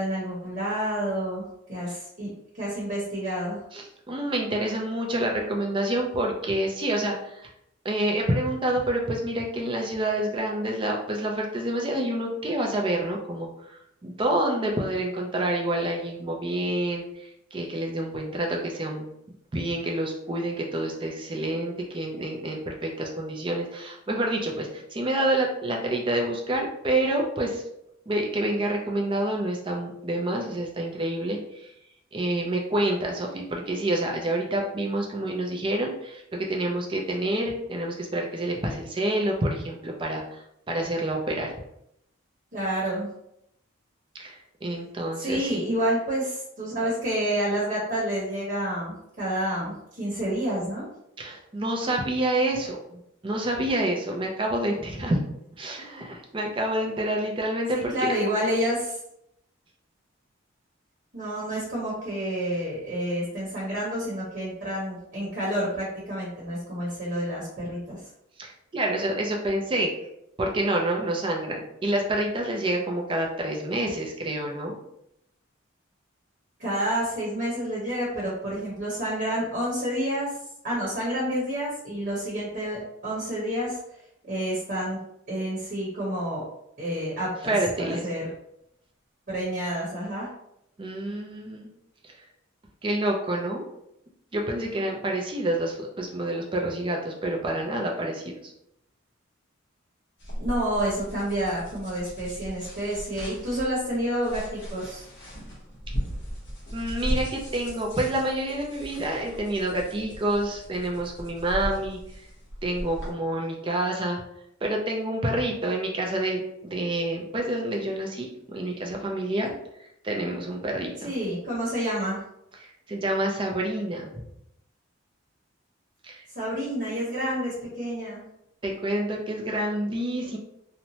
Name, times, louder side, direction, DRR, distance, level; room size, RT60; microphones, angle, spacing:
voice 1, 0.0-1.4 1.7-2.3 2.5-3.6 42.5-43.1 45.2-50.8 57.7-59.0 61.1-68.0 76.6-80.4 80.6-83.8 84.3-85.0 85.3-86.4 86.8-88.3 89.3-90.3 100.4-105.1 121.0-122.2 126.3-128.2, equal, 40° right, -7 dB, 1.0 m, -29 dB
voice 2, 3.7-7.5 7.8-13.5 14.0-19.0 19.5-27.6 28.1-31.4 32.1-41.5 44.2-45.6 51.2-55.2 55.6-58.2 68.4-69.9 70.4-74.8 87.5-88.0 90.8-91.7 92.0-92.1 92.8-93.6 94.3-98.5 106.7-112.0 112.6-114.2 114.6-119.5 120.0-121.1 122.6-124.1 126.0-126.2 128.6-130.4, right 1 dB, 25° right, 0 dB, 0.4 m, -28 dB
sound 1, 100.2-113.1, equal, 55° left, 1.0 m, -37 dB
2.9 x 2.1 x 2.7 m, 0.79 s
head